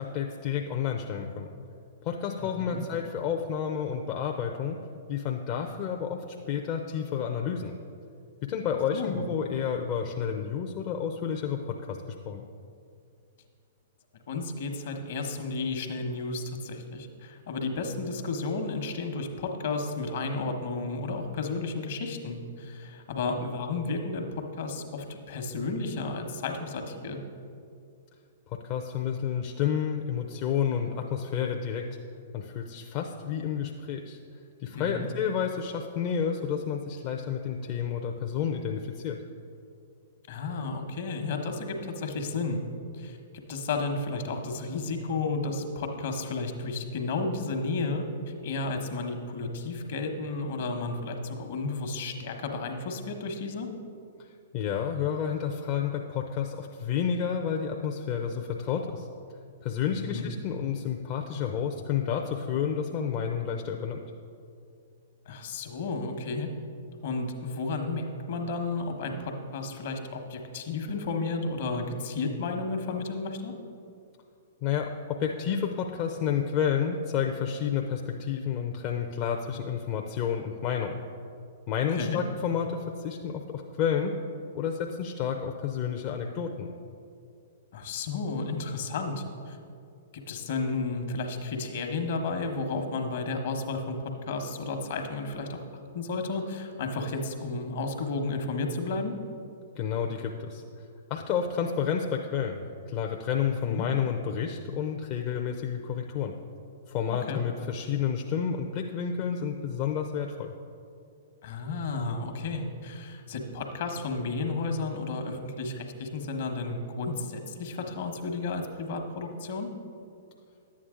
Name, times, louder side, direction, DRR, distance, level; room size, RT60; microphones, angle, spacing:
voice 1, 0.0-1.5 2.0-4.8 5.1-7.7 8.4-12.5 28.5-32.0 32.3-34.2 34.6-39.2 54.2-59.1 59.6-64.0 74.6-80.9 81.7-84.2 84.5-86.7 99.7-100.6 101.1-102.6 102.9-106.4 106.9-110.5, left 7 dB, 40° left, 2 dB, 0.6 m, -30 dB
voice 2, 2.4-2.8 8.9-9.2 14.3-24.3 24.6-27.2 34.7-35.1 40.3-42.6 42.9-43.2 43.5-53.7 59.9-60.3 65.3-66.5 67.0-73.5 81.9-82.2 87.7-89.6 90.1-94.0 94.2-95.6 95.9-99.1 103.6-103.9 107.3-107.4 111.4-119.7, left 3 dB, 60° left, 4 dB, 1.2 m, -32 dB
11.0 x 8.6 x 3.8 m, 2.4 s
hypercardioid pair, 115°, 0 cm